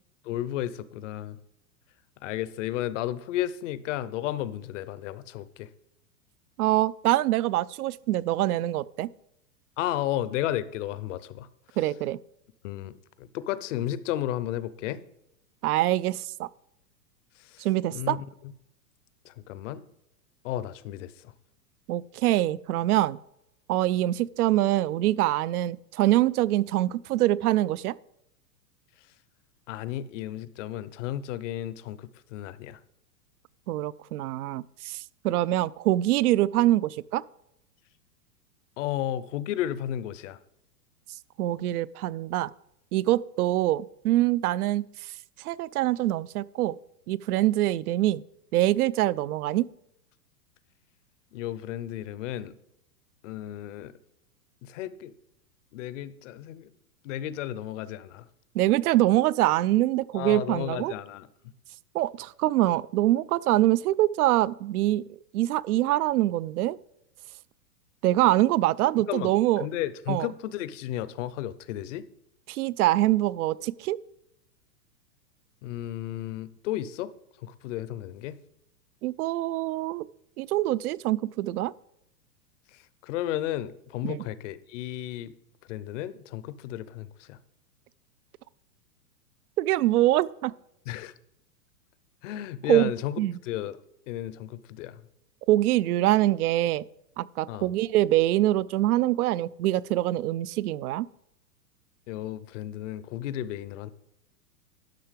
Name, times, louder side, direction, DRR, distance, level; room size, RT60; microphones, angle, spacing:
voice 1, 0.3-1.4 2.2-5.7 9.8-11.5 12.6-15.0 17.4-17.7 17.9-18.2 19.2-19.9 20.4-21.1 29.7-32.8 38.8-40.4 51.3-52.5 53.2-53.9 54.6-55.1 55.7-56.7 57.0-58.3 60.1-61.3 69.1-69.3 69.6-72.0 75.6-77.1 77.4-78.4 83.0-85.3 85.7-87.4 90.9-91.1 92.2-93.8 94.1-95.0 97.5-97.7 102.1-103.9, left 12 dB, 50° left, 16 dB, 0.7 m, -33 dB
voice 2, 6.6-9.1 11.8-12.2 15.6-16.5 17.6-18.2 21.9-23.2 23.7-27.9 33.7-37.2 41.4-42.5 42.9-44.8 45.4-46.8 47.1-48.2 48.5-49.7 58.5-60.9 61.9-65.0 65.3-66.8 68.0-69.7 70.1-70.3 72.5-74.0 79.0-80.1 80.4-81.7 84.0-84.2 89.6-90.5 92.7-92.9 93.2-93.4 95.5-96.8 97.2-101.1, right 15 dB, 70° right, 21 dB, 0.5 m, -24 dB
11.5 x 5.7 x 5.1 m, 0.81 s
hypercardioid pair, 140°, 48 cm